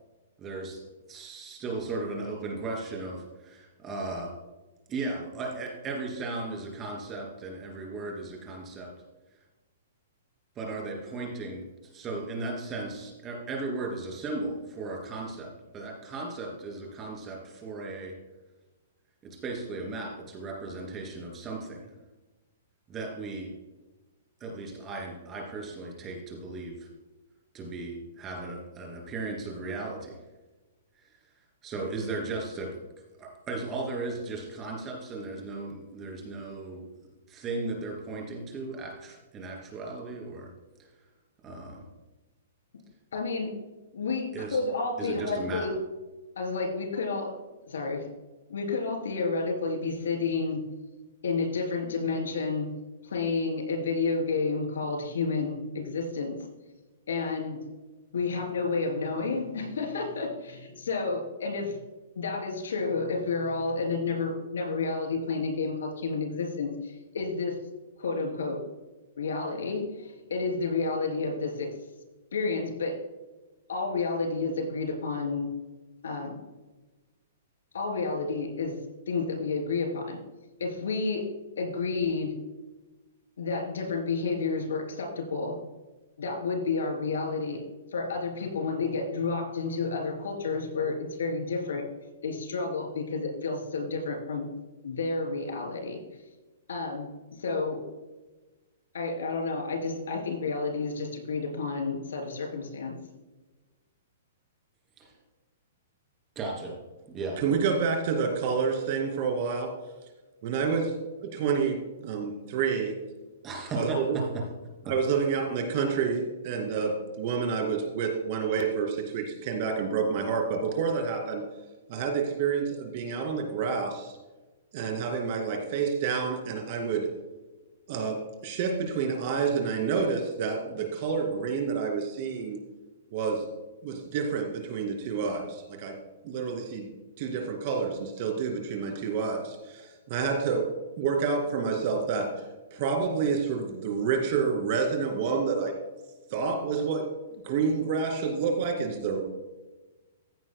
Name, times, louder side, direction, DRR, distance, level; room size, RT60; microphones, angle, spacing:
voice 1, 0.4-0.8 1.1-4.3 4.9-8.9 10.6-18.2 19.2-21.9 22.9-23.5 24.4-26.9 27.5-30.2 31.6-32.7 33.2-36.9 37.3-40.5 41.4-41.9 44.3-44.6 45.0-45.7 105.0-105.1 106.3-106.8 107.1-107.4 113.4-114.4 114.8-114.9, right 3 dB, 20° right, 0 dB, 2.8 m, -36 dB
voice 2, 43.1-43.5 43.9-45.7 46.4-47.3 47.7-48.0 48.5-50.6 51.2-52.7 53.0-56.5 57.1-57.6 58.1-61.8 62.1-67.6 68.0-68.6 69.2-71.7 72.3-72.9 73.7-75.5 76.0-76.4 77.7-78.8 79.1-80.2 80.6-81.2 81.6-82.4 83.4-85.6 86.2-87.6 87.9-91.8 92.2-94.5 94.8-96.0 96.7-97.1 97.4-97.8 98.9-102.9, left 4 dB, 90° left, 1 dB, 3.4 m, -30 dB
voice 3, 107.4-109.7 110.4-110.9 111.2-113.0 113.7-114.2 114.9-121.4 121.9-124.1 124.7-127.1 127.9-132.6 133.1-133.5 133.8-135.9 136.2-136.9 137.2-140.7 141.0-142.4 142.7-145.8 146.3-147.0 147.4-149.2, right 5 dB, 45° right, 3 dB, 2.5 m, -28 dB
15.0 x 9.6 x 2.2 m, 1.2 s
hypercardioid pair, 155°, 0 cm